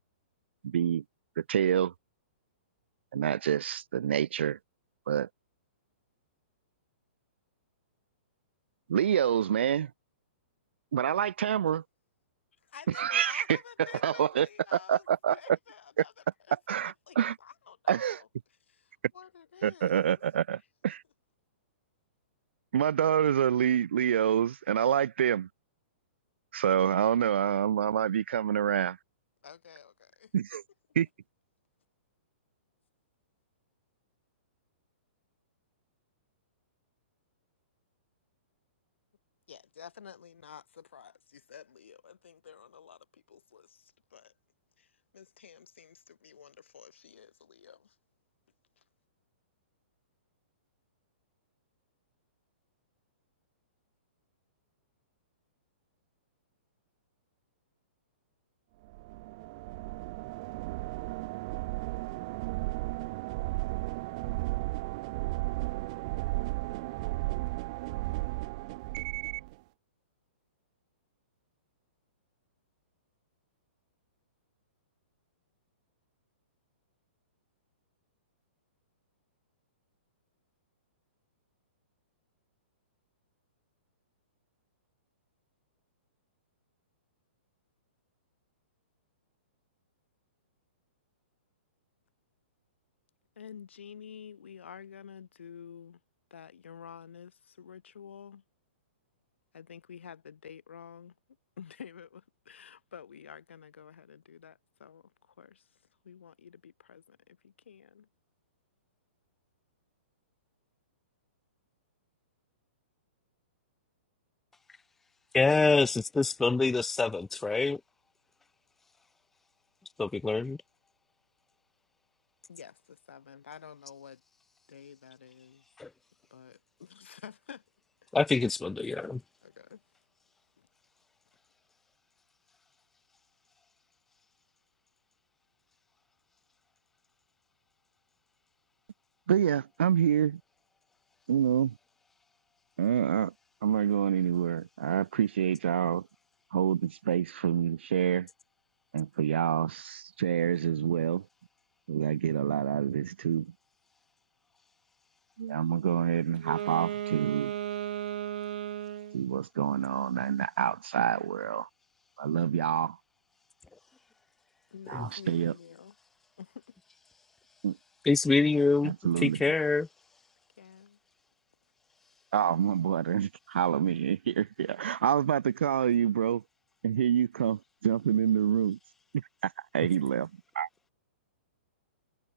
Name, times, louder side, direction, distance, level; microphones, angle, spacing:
voice 1, 0.6-1.0 1.4-1.9 3.1-4.6 5.1-5.3 8.9-9.9 10.9-11.8 12.9-15.6 16.0-16.1 16.7-17.4 17.9-18.2 19.6-21.0 22.7-25.5 26.5-29.0 30.3-30.6 31.0-31.1 139.3-140.4 141.3-141.8 142.8-143.3 143.6-146.0 146.5-148.3 148.9-151.2 151.9-153.5 155.4-157.6 159.1-161.7 162.2-163.0 164.9-165.5 167.6-167.8 168.8-169.4 172.3-176.4 176.8-178.8 179.1-180.7, right 9 dB, 70° right, 0.7 m, -27 dB
voice 2, 12.7-16.1 16.5-18.3 18.7-20.2 29.4-30.3 39.5-44.3 44.8-44.9 45.1-48.0 48.8-48.9 93.4-96.0 96.3-98.4 99.5-101.1 101.6-105.7 106.0-108.1 122.5-124.2 124.7-125.6 126.3-127.6 128.0-128.1 129.4-129.8 130.6-130.7 164.7-165.9 166.4-166.8 170.6-171.0, left 8 dB, 80° left, 5.8 m, -49 dB
sound 1, 58.9-69.5, right 22 dB, 35° right, 3.5 m, -34 dB
voice 3, 115.3-117.8 120.0-120.6 125.8-125.9 128.1-129.2 168.0-168.9 169.2-169.9, left 3 dB, 5° left, 0.3 m, -26 dB
Wind instrument woodwind instrument, 156.4-159.3, right 11 dB, 55° right, 1.3 m, -35 dB
hypercardioid pair, 165°, 6 cm